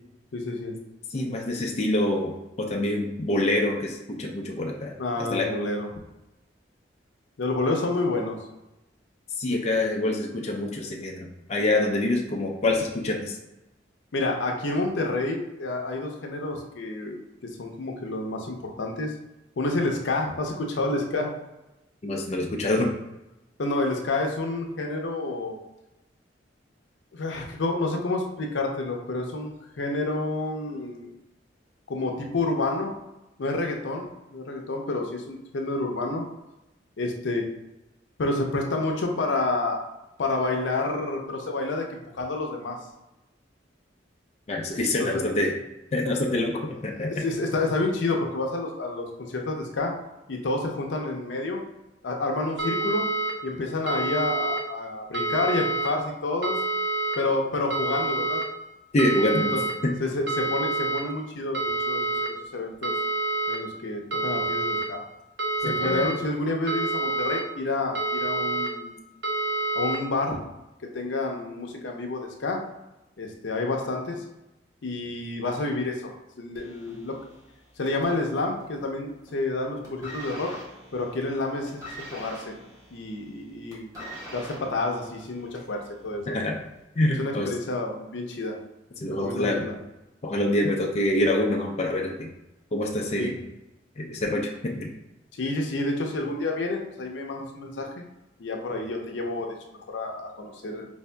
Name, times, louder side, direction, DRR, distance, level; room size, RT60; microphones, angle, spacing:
voice 1, 0.3-0.8 5.0-5.9 7.4-8.4 14.1-19.1 19.6-21.3 23.6-25.6 27.1-31.1 31.9-32.9 33.4-36.2 37.0-37.5 38.2-39.8 40.2-42.8 45.0-45.3 47.0-49.9 50.3-51.6 52.0-53.1 53.4-56.6 57.2-58.4 59.5-59.6 60.0-62.9 63.5-65.0 65.6-69.0 69.8-70.4 70.9-72.6 73.2-74.2 74.8-76.1 76.4-77.2 77.8-80.5 80.9-82.5 82.9-83.9 84.3-86.4 87.2-88.6 89.0-89.7 93.1-93.3 95.4-98.0 98.4-99.6 99.9-100.9, left 2 dB, 85° left, 1 dB, 0.6 m, -29 dB
voice 2, 1.1-2.3 2.6-5.5 9.4-13.4 22.0-22.9 44.5-45.5 45.9-47.2 58.9-59.6 59.8-59.9 65.6-66.1 86.3-86.6 87.0-87.5 89.0-89.6 90.2-92.3 92.7-93.3 94.0-94.5 94.7-94.9, left 1 dB, 35° left, 0 dB, 0.4 m, -26 dB
sound 1, 52.6-53.3 53.9-54.6 55.1-55.9 56.4-57.2 57.7-58.4 59.0-59.7 60.3-61.0 61.5-62.3 62.8-63.6 64.1-64.8 65.4-66.1 66.7-67.4 68.0-68.7 69.2-70.0, right 2 dB, 80° right, 0.6 m, -27 dB
sound 2, 76.5-78.9 79.2-79.5 79.8-85.8 86.6-86.7, equal, 20° right, 1.1 m, -44 dB
4.6 x 2.6 x 2.2 m, 0.95 s
head